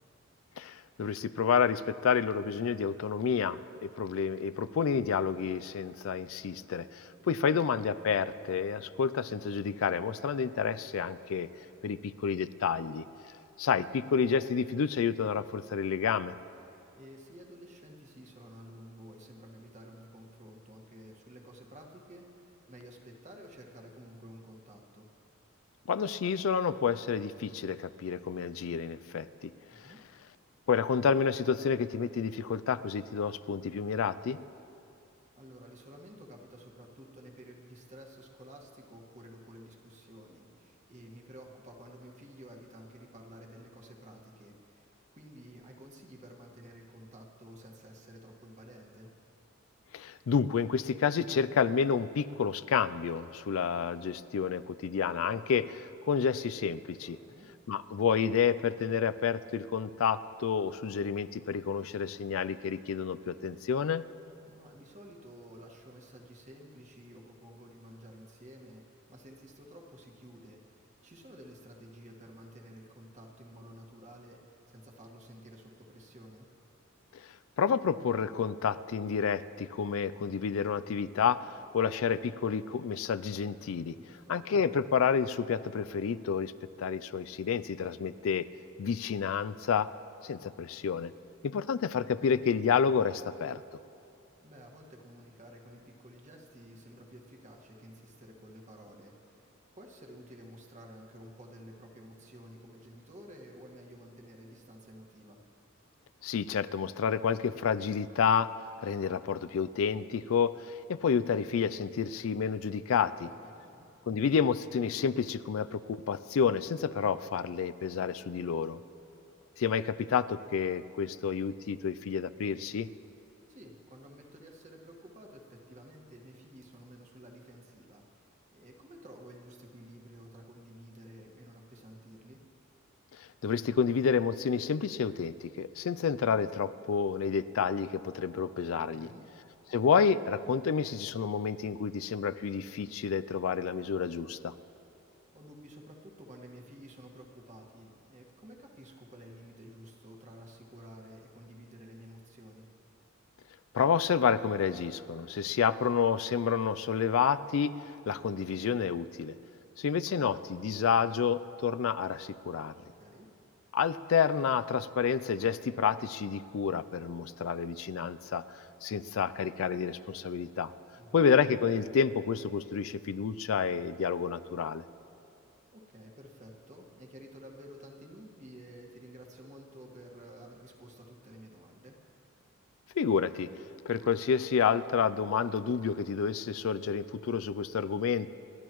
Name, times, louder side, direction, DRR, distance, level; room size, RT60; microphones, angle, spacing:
voice 1, 0.6-11.5 11.8-13.0 13.6-16.3 25.9-29.5 30.7-34.4 49.9-57.2 57.7-64.0 77.1-77.2 77.6-81.5 81.7-83.9 84.3-86.5 86.8-88.5 88.8-89.9 90.2-91.1 91.4-93.6 106.2-108.5 108.8-113.3 114.1-118.8 119.6-122.9 133.2-139.1 139.7-144.5 153.7-157.7 158.1-159.3 159.8-162.7 163.7-168.4 168.8-170.7 171.1-174.8 183.0-183.5 183.9-188.3, left 6 dB, 85° left, 16 dB, 0.4 m, -29 dB
voice 2, 7.2-7.6 16.9-25.1 29.7-30.0 35.3-49.1 57.0-57.5 64.4-76.5 84.0-84.4 94.4-99.5 99.7-105.4 113.2-113.9 123.5-132.4 138.9-139.2 145.3-152.7 162.7-163.3 171.0-171.3 175.7-182.0, equal, 35° right, 1 dB, 1.7 m, -52 dB
28.0 x 12.5 x 3.1 m, 2.8 s
head